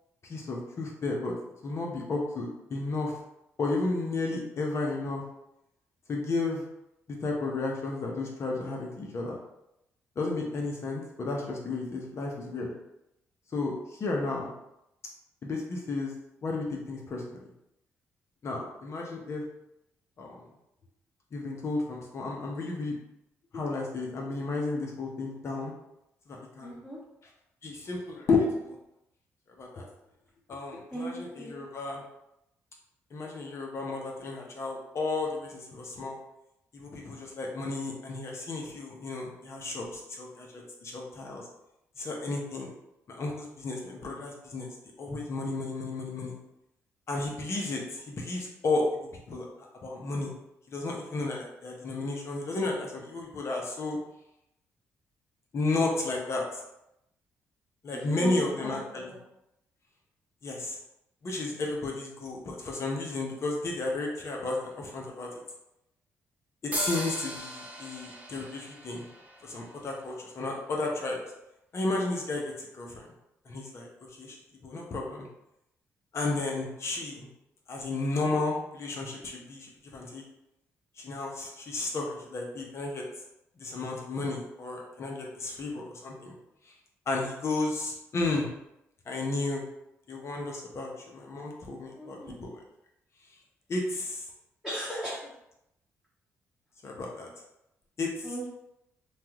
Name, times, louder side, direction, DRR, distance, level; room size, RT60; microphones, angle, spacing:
voice 1, 0.3-1.3 1.6-3.1 3.6-5.2 6.1-6.6 7.1-9.4 10.2-12.7 13.5-14.5 15.4-16.1 16.4-17.4 18.4-19.4 20.2-20.4 21.3-23.0 23.5-25.7 26.3-26.8 27.6-28.8 29.6-29.8 30.5-32.0 33.1-36.2 36.7-41.4 42.0-42.7 43.1-44.7 45.0-46.3 47.1-48.8 49.3-49.5 49.8-50.3 50.7-54.0 55.5-56.4 57.8-59.1 60.4-60.8 61.2-65.3 66.6-69.1 69.4-71.2 71.7-73.1 73.5-73.9 74.2-74.4 74.6-75.3 76.1-77.3 77.7-80.2 81.0-83.0 83.6-86.4 87.1-88.5 89.1-89.6 90.1-92.6 93.7-94.2 96.8-97.3 98.0-98.2, left 3 dB, 50° left, -1 dB, 0.8 m, -33 dB
voice 2, 26.6-27.0 30.9-31.5 57.9-58.3 58.6-59.2 92.0-92.4 94.6-95.3 98.2-98.5, right 1 dB, 10° left, -9 dB, 1.2 m, -37 dB
sound 1, 66.7-70.3, right 1 dB, 25° right, 0.9 m, -38 dB
3.1 x 2.4 x 2.9 m, 0.84 s
supercardioid pair, 55°, 6 cm